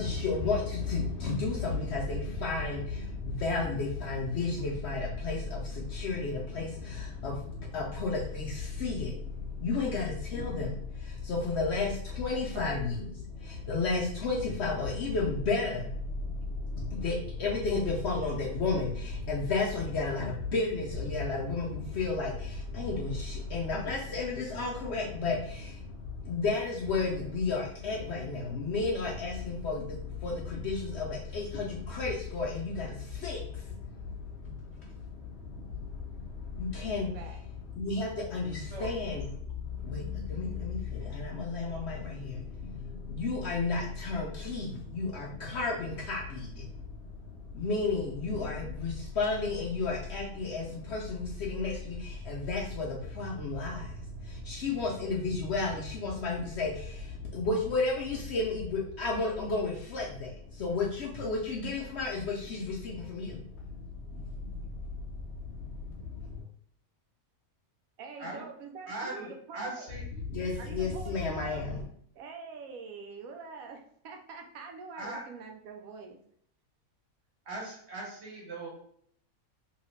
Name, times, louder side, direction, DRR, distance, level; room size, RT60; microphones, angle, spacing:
voice 1, 0.0-66.2 70.2-71.8, left 3 dB, 65° left, -2 dB, 0.7 m, -33 dB
voice 2, 12.3-12.9 37.1-37.4 68.0-69.9 70.6-71.7 72.1-76.2, right 4 dB, 75° right, 3 dB, 1.0 m, -45 dB
voice 3, 68.9-70.0 75.0-75.2 77.5-78.7, right 2 dB, 50° right, -3 dB, 1.3 m, -39 dB
3.0 x 2.8 x 3.1 m, 0.64 s
omnidirectional pair, 1.5 m